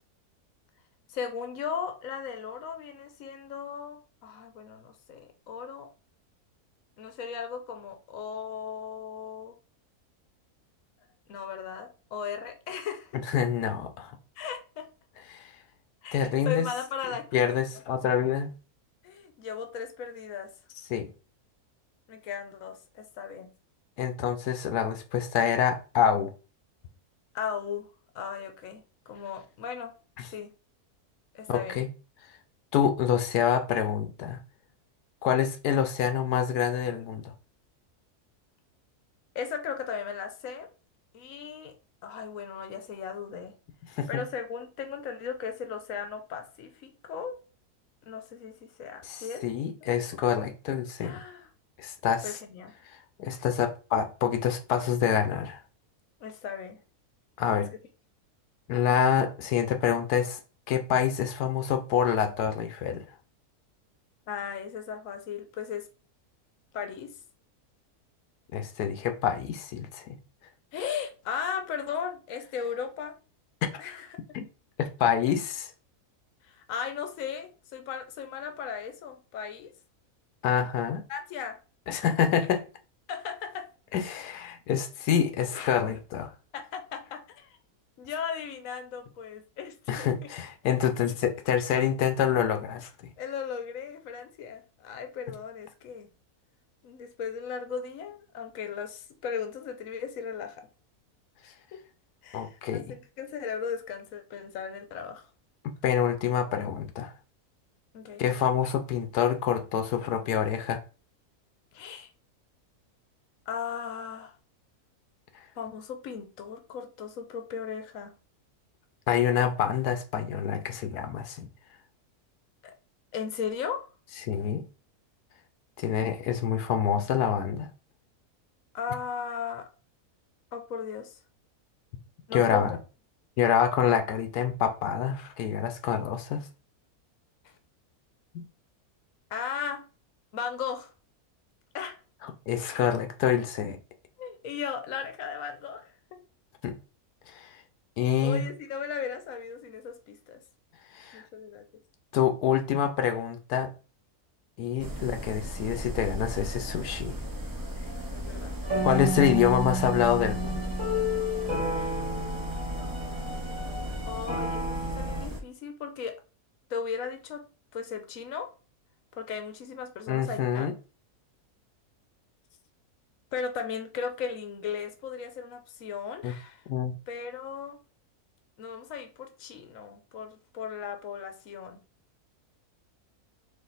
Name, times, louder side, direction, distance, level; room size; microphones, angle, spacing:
voice 1, 1.1-5.9 7.0-9.5 11.3-13.2 14.4-14.9 16.0-17.6 19.0-20.5 22.1-23.5 27.3-27.9 28.1-29.9 30.2-30.5 31.3-31.8 39.3-40.7 41.1-41.7 42.0-43.5 44.1-47.4 48.1-49.5 51.0-51.5 52.2-52.7 56.2-56.8 64.3-65.9 66.7-67.1 70.7-73.2 73.8-74.1 76.4-79.7 81.1-81.6 83.1-83.7 86.5-87.6 88.0-90.3 93.2-96.1 96.8-100.7 101.4-101.8 102.2-105.3 107.9-108.2 111.7-112.1 113.5-114.3 115.6-118.1 123.1-123.9 128.7-129.7 130.5-131.2 132.3-132.7 137.4-137.5 139.3-139.8 140.3-140.9 141.7-142.0 144.2-146.2 148.2-150.4 151.1-151.7 157.7-158.6 161.7-162.1 164.0-166.2 166.7-167.4 167.7-168.5 169.1-170.7 173.3-176.6 177.1-177.8 178.6-181.8, left 7 dB, 65° left, 1.1 m, -36 dB
voice 2, 13.3-14.1 15.3-15.5 16.1-16.7 17.3-18.5 20.9-21.1 24.0-26.3 30.2-30.3 31.5-31.9 32.7-34.4 35.2-37.3 43.9-44.2 49.0-51.2 51.8-52.4 53.2-55.6 57.4-57.7 58.7-60.4 60.7-63.0 68.5-70.2 74.3-74.4 74.8-75.7 80.4-81.0 81.9-82.6 83.9-86.3 89.9-92.9 102.3-102.8 105.6-107.1 108.2-110.8 119.1-121.5 124.3-124.6 125.8-127.7 132.3-132.8 133.4-136.4 138.3-138.4 142.5-143.8 146.6-146.8 147.3-147.5 148.0-148.4 150.9-151.3 152.1-153.7 154.6-157.1 158.8-160.6 170.1-170.7 176.2-176.3 176.7-176.9, left 9 dB, 90° left, 1.2 m, -26 dB
sound 1, 154.8-165.4, equal, 35° right, 0.3 m, -36 dB
sound 2, 158.7-165.2, equal, 20° right, 1.2 m, -31 dB
4.3 x 2.9 x 3.9 m
omnidirectional pair, 1.6 m